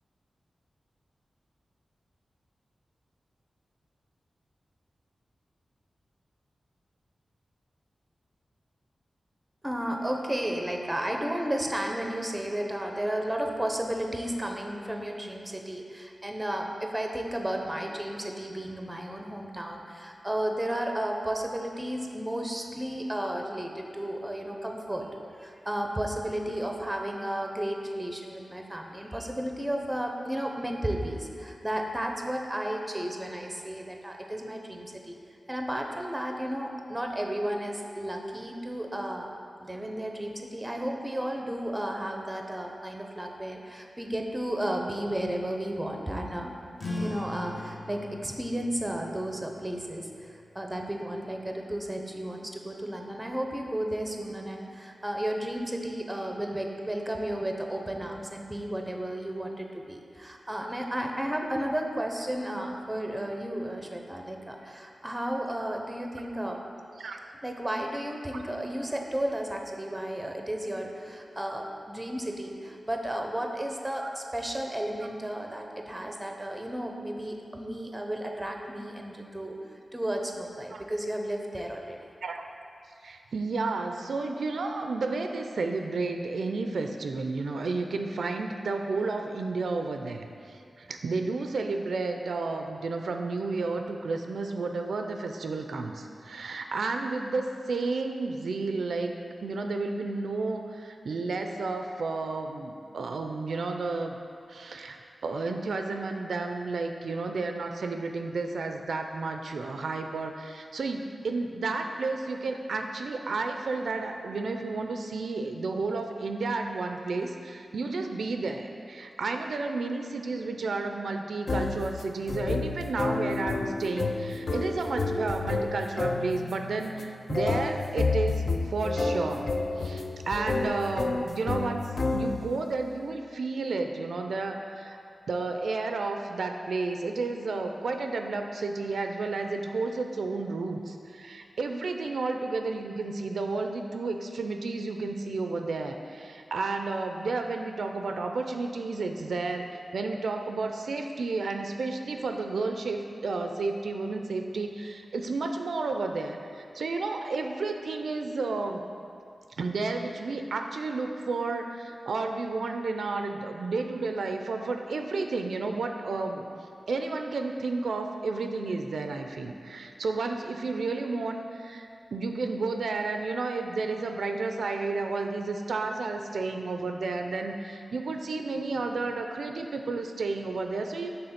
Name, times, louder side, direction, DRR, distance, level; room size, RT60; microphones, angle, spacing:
voice 1, 9.6-35.2 35.5-39.3 39.6-46.5 47.0-66.6 67.4-79.6 79.9-82.0, right 1 dB, 10° right, 2 dB, 0.6 m, -33 dB
sound 1, 46.8-51.8, left 1 dB, 40° left, 0.9 m, -41 dB
voice 2, 83.0-99.1 99.4-104.2 104.5-105.0 105.2-129.5 129.8-135.0 135.3-158.9 159.6-166.5 166.9-181.1, right 3 dB, 85° right, 5 dB, 0.4 m, -32 dB
sound 2, 121.5-132.6, left 3 dB, 55° left, 0.4 m, -30 dB
6.7 x 3.5 x 5.8 m, 2.3 s
wide cardioid pair, 110°, 0 cm